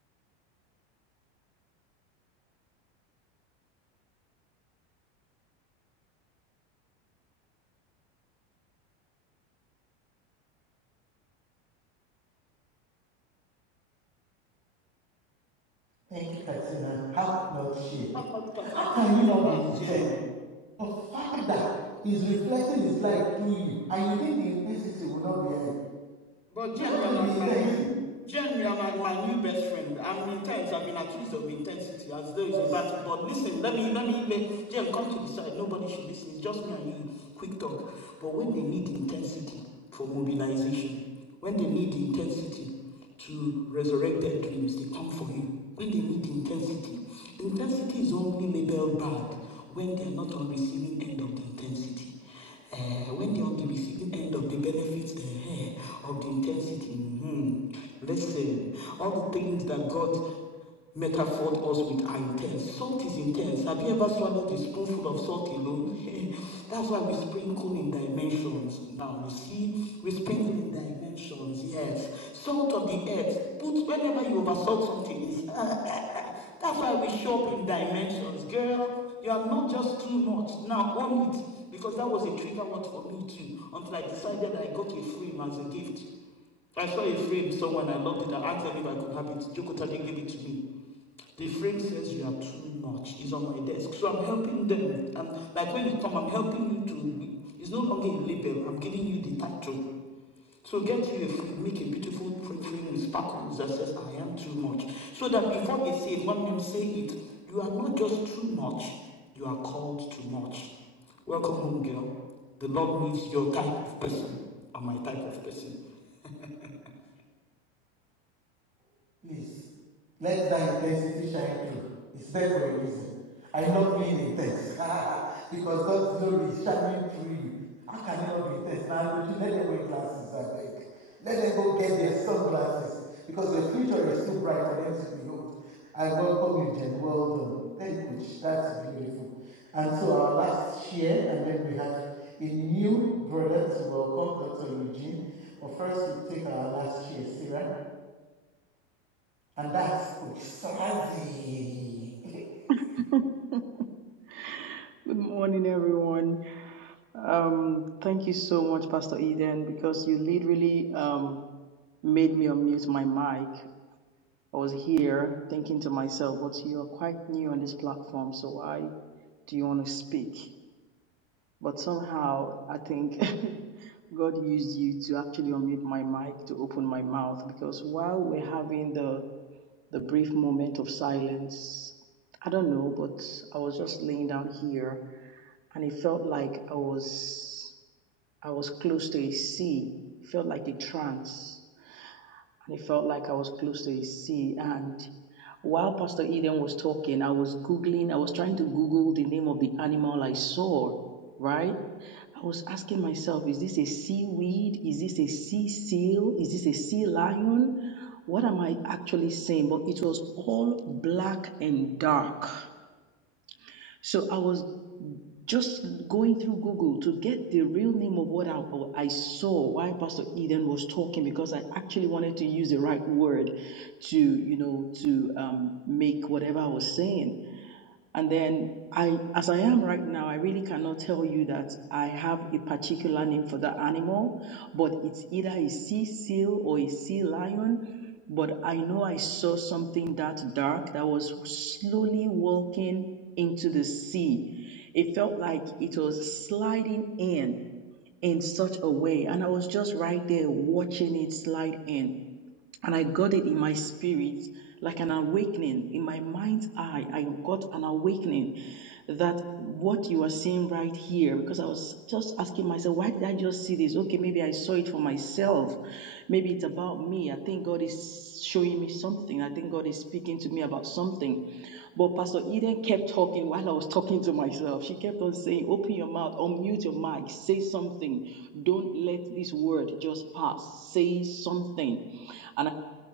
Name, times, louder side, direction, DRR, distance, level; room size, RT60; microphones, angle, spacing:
voice 1, 16.1-18.1 18.6-20.0 20.8-21.7 22.0-25.7 26.7-27.9 32.5-32.7 119.2-119.6 120.2-121.8 122.1-123.1 123.4-127.5 127.9-147.7 149.6-152.7, right 1 dB, 20° right, -3 dB, 6.7 m, -29 dB
voice 2, 18.1-20.1 26.5-27.8 28.2-39.6 39.9-41.0 41.4-42.7 43.2-45.5 45.8-60.4 60.9-78.9 79.2-81.4 81.7-86.0 86.7-90.6 91.2-97.3 97.6-99.8 100.6-108.9 109.3-110.7 111.3-112.1 112.6-114.4 114.7-115.7 116.2-116.7, left 1 dB, 5° left, -6 dB, 6.0 m, -31 dB
voice 3, 152.7-153.2 153.5-153.6 154.3-161.4 162.0-163.6 164.5-168.9 169.5-170.5 171.6-173.5 173.8-179.2 179.9-181.9 182.4-185.0 185.7-187.7 188.4-189.9 190.3-191.6 191.8-192.4 192.7-195.1 195.4-200.9 201.4-201.8 202.0-212.7 213.6-214.7 215.0-215.2 215.5-227.8 228.1-231.6 231.9-237.8 238.3-243.1 243.4-247.6 248.2-252.1 252.8-254.3 254.8-282.7, right 7 dB, 60° right, 7 dB, 2.3 m, -29 dB
18.5 x 18.0 x 10.0 m, 1.3 s
supercardioid pair, 135°, 34 cm